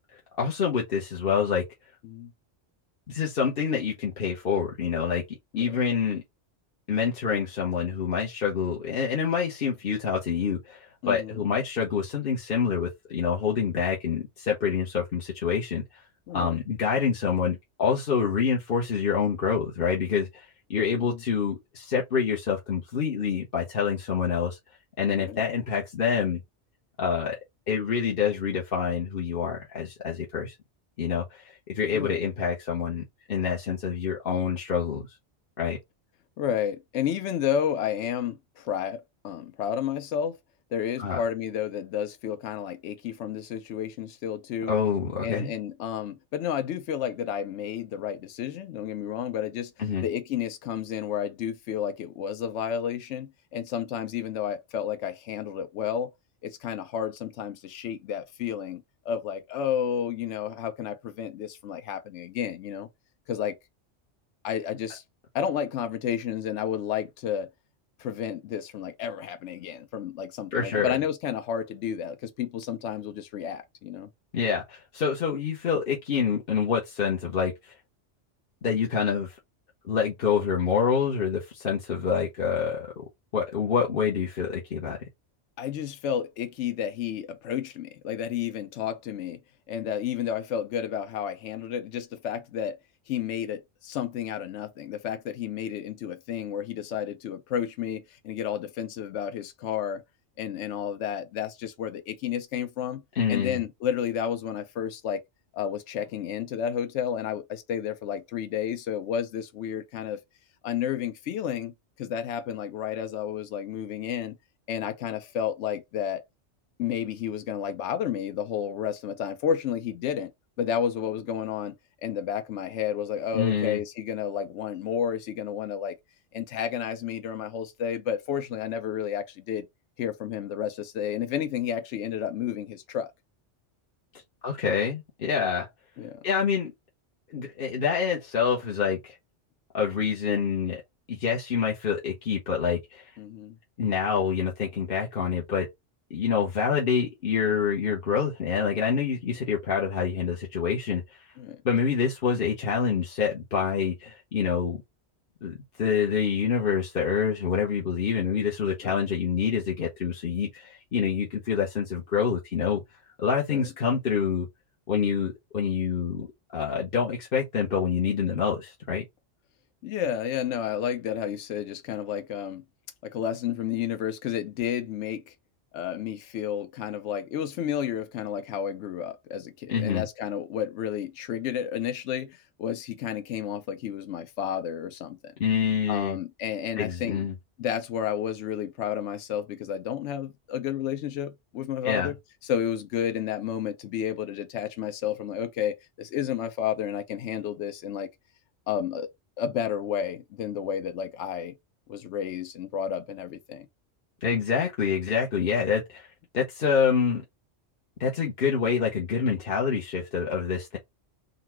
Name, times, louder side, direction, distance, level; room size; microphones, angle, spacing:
voice 1, 0.4-1.6 3.1-5.2 5.6-6.2 6.9-16.0 16.3-24.6 25.0-26.4 27.0-27.4 27.7-30.5 31.0-33.0 33.3-35.0 35.6-35.8 41.0-41.2 44.7-45.5 49.8-50.1 70.5-70.9 74.3-77.7 78.6-79.4 79.8-82.9 83.3-85.0 103.1-103.6 123.3-123.8 134.4-135.7 136.2-136.7 137.3-139.1 139.7-140.8 141.1-143.1 143.8-145.7 146.1-151.2 151.6-154.8 155.4-162.8 163.2-164.5 164.9-166.3 166.5-169.0 179.7-180.0 185.4-186.2 186.8-187.3 191.8-192.1 204.2-206.1 206.3-207.2 208.0-210.8, left 7 dB, 55° left, 1.0 m, -26 dB
voice 2, 11.0-11.4 16.3-16.6 20.9-21.2 25.2-25.4 31.9-32.2 36.4-40.4 40.7-44.7 45.2-49.7 50.0-56.1 56.4-62.9 63.3-63.6 64.4-65.0 65.3-67.5 68.0-74.1 85.6-89.4 89.7-92.8 93.1-100.0 100.4-103.0 103.3-105.2 105.5-110.2 110.6-114.4 114.7-116.2 116.8-120.3 120.6-121.7 122.0-126.0 126.3-129.7 130.0-133.1 136.0-136.2 143.2-143.6 151.4-151.6 158.8-158.9 163.5-163.7 169.8-172.6 173.0-175.3 175.7-185.3 185.9-187.3 187.6-192.1 192.5-198.1 198.7-199.1 199.4-201.5 201.9-203.7, left 9 dB, 85° left, 0.9 m, -31 dB
4.0 x 2.2 x 4.2 m
omnidirectional pair, 1.2 m